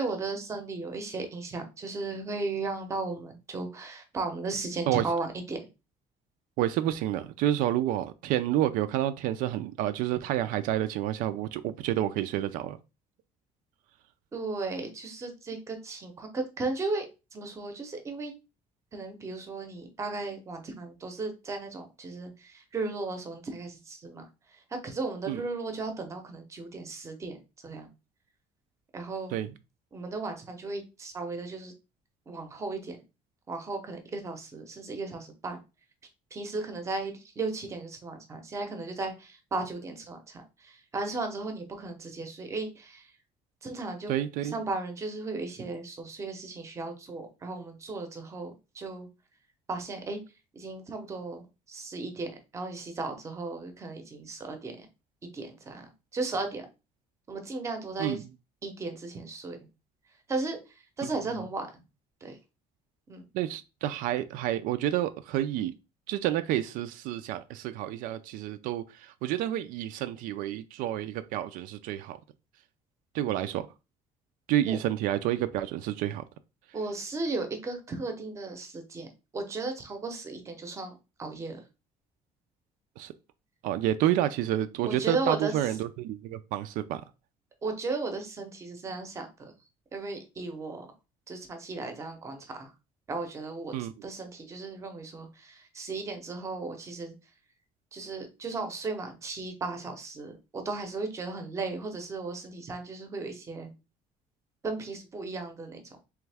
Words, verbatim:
对我的生理有一些影响，就是会让到我们就把我们的时间哦我调晚一点。我也是不行的，就是说，如果天如果给我看到天是很呃，就是太阳还在的情况下，我就我不觉得我可以睡得着了。对，就是这个情况，可可能就会怎么说？就是因为可能比如说你大概晚餐都是在那种就是日落的时候你才开始吃嘛，那可是我们的日嗯，落就要等到可能九点十点这样，然后对，我们的晚餐就会稍微的就是往后一点，往后可能一个小时甚至一个小时半。平平时可能在六七点就吃晚餐，现在可能就在八九点吃晚餐。然后吃完之后你不可能直接睡，因为正常就对对，上班人就是会有一些琐碎的事情需要做，然后我们做了之后就发现，哎，已经差不多十一点，然后你洗澡之后可能已经十二点一点这样，就十二点，我们尽量都在嗯一点之前睡，但是但是还是很嗯，晚，对，嗯类似的还还，我觉得可以，就真的可以思思想思考一下，其实都我觉得会以身体为作为一个标准是最好的，对我来说，就以我身体来做一个标准是最好的。我是有一个特定的时间，我觉得超过十一点就算熬夜了。是哦，也对啦，其实我我觉得大部觉得我的分人都是以这个方式吧。我觉得我的身体是这样想的，因为以我就长期以来这样观察，然后我觉得我的嗯身体就是认为说，十一点之后，我其实就是就算我睡满七八小时，我都还是会觉得很累，或者是我身体上就是会有一些跟平时不一样的那种。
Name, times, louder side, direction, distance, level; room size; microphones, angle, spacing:
voice 1, 0.0-5.6 14.3-17.0 17.3-18.3 18.9-24.2 24.7-27.4 27.6-27.9 28.9-29.3 29.9-31.7 32.3-33.0 33.5-35.6 36.3-43.0 43.6-44.1 44.5-49.1 49.7-50.2 50.6-54.9 55.3-55.9 56.1-56.7 57.3-58.2 58.6-59.6 60.3-60.6 61.0-61.7 62.2-62.3 63.1-63.2 74.7-74.8 76.7-79.1 79.3-80.9 81.2-81.6 84.9-85.5 87.6-89.5 89.9-90.9 91.3-92.7 93.1-93.7 94.0-97.1 97.9-103.7 104.6-105.8, right 3 dB, 20° right, 0.7 m, -35 dB
voice 2, 6.6-12.8 25.3-25.4 29.3-29.6 44.1-44.6 58.0-58.3 61.0-61.1 63.3-65.7 66.1-72.2 73.1-73.7 74.5-76.2 83.0-83.1 83.6-87.0 93.7-94.1, right 12 dB, 80° right, 0.4 m, -29 dB
3.5 x 3.1 x 3.3 m
cardioid pair, 165°, 14 cm